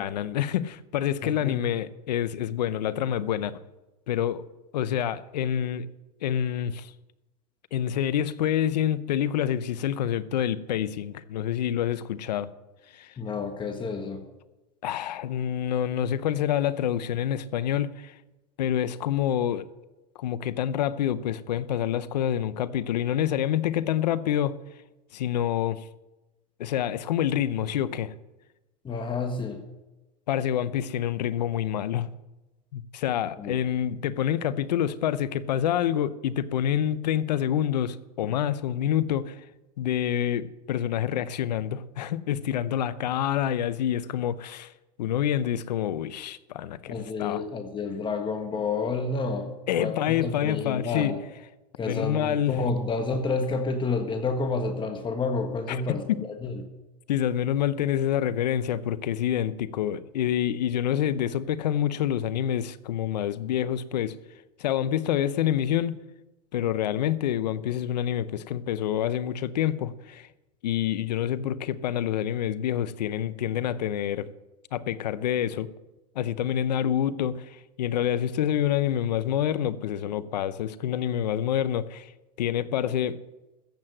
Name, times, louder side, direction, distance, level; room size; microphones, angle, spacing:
voice 1, 0.0-3.6 4.1-4.5 4.7-5.9 6.2-6.9 7.7-12.5 12.9-13.1 14.8-18.1 18.6-19.7 20.2-24.6 25.1-25.8 26.6-28.1 30.3-32.1 32.7-39.4 39.8-44.7 45.0-47.4 49.7-51.1 51.8-52.6 55.7-56.2 57.1-64.2 64.6-66.0 66.5-70.3 70.6-74.3 74.7-75.7 76.1-82.1 82.4-83.2, left 10 dB, 85° left, 0.8 m, -27 dB
voice 2, 1.2-1.6 13.2-14.2 28.8-29.6 33.4-33.5 46.9-51.2 51.8-56.6, left 4 dB, 25° left, 1.5 m, -30 dB
14.5 x 7.8 x 7.8 m
hypercardioid pair, 115°, 21 cm